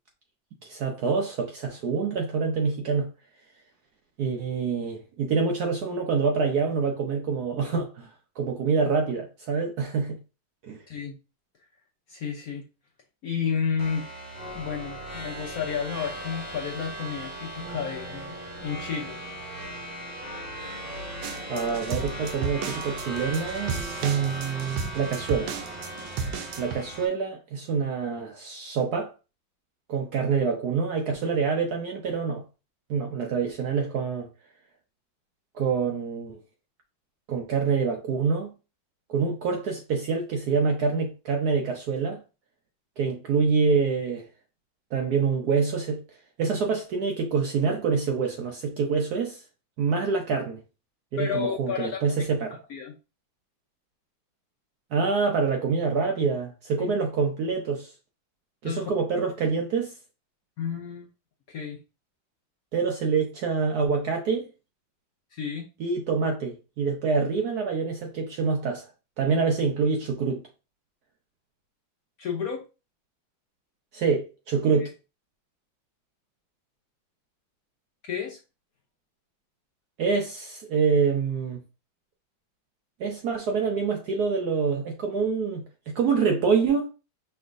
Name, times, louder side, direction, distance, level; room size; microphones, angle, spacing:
voice 1, 0.6-3.1 4.2-10.2 10.6-10.8 21.5-25.5 26.6-29.1 29.9-32.4 32.9-34.3 35.5-36.4 37.3-38.5 39.1-42.2 43.0-44.3 44.9-46.0 46.4-49.4 49.8-50.6 51.1-52.6 54.9-57.9 58.6-59.9 62.7-64.5 65.8-68.8 69.2-70.4 73.9-74.9 80.0-81.6 83.0-86.9, right 5 dB, 70° right, 1.0 m, -26 dB
voice 2, 10.9-11.2 12.1-12.6 13.2-14.1 14.5-19.2 51.2-52.3 52.7-52.9 56.8-56.9 58.6-58.9 60.6-61.1 61.5-61.8 65.3-65.7 72.2-72.6 74.8-74.9 78.0-78.4, left 7 dB, 65° left, 0.9 m, -31 dB
sound 1, 13.8-27.1, right 1 dB, 10° right, 2.2 m, -38 dB
sound 2, 21.2-26.7, right 6 dB, 85° right, 1.5 m, -34 dB
5.2 x 3.3 x 2.5 m
omnidirectional pair, 2.2 m